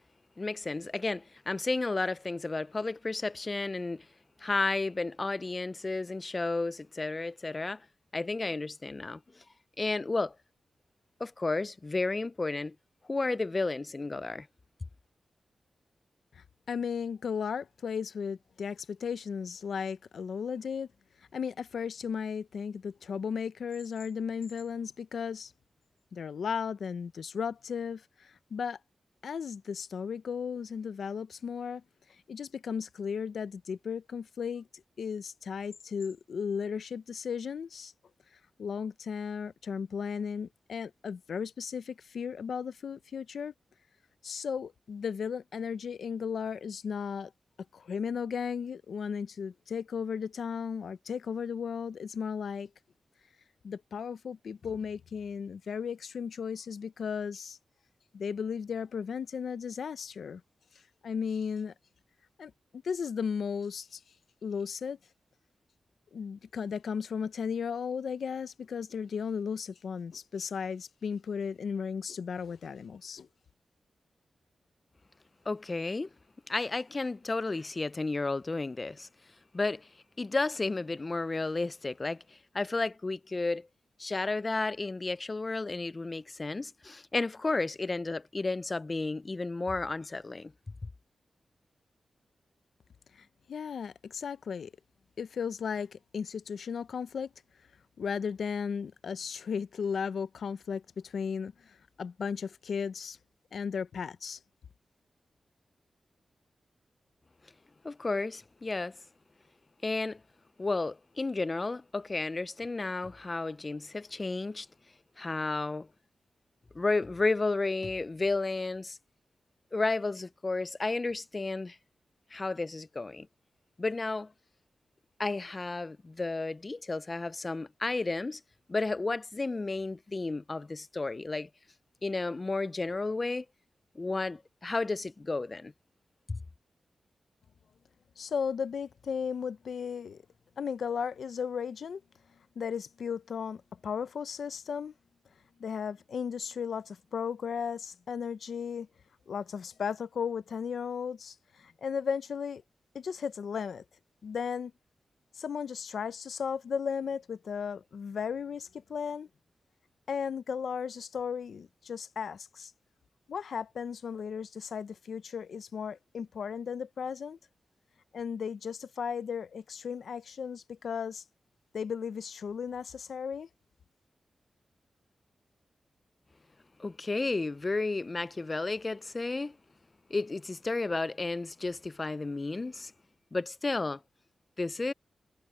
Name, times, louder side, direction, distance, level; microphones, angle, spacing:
voice 1, 0.4-4.1 4.4-7.8 8.1-9.4 9.8-10.3 11.2-12.7 13.1-14.5 75.5-76.1 76.5-79.1 79.5-79.9 80.2-83.7 84.0-90.5 107.8-109.0 109.8-110.2 110.6-114.7 115.2-115.9 116.8-119.0 119.7-121.8 122.3-123.3 123.8-124.3 125.2-128.4 128.7-131.5 132.0-133.5 134.0-135.7 136.3-136.4 176.8-179.5 180.1-182.9 183.3-184.0 184.6-184.9, left 3 dB, 30° left, 0.3 m, -32 dB
voice 2, 16.3-20.9 21.3-25.5 26.1-28.8 29.2-31.8 32.3-37.9 38.6-43.5 44.2-47.3 47.7-52.7 53.6-57.6 58.1-60.4 61.0-61.7 62.4-62.5 62.8-64.0 64.4-65.0 66.1-73.3 93.1-94.7 95.2-97.3 98.0-103.2 103.5-104.4 138.2-140.2 140.6-142.0 142.6-144.9 145.6-148.9 149.3-152.6 152.9-153.8 154.2-154.7 155.3-159.3 160.1-162.7 163.3-167.4 168.1-171.2 171.7-173.5, left 6 dB, 80° left, 0.6 m, -35 dB
wide cardioid pair, 140°, 0 cm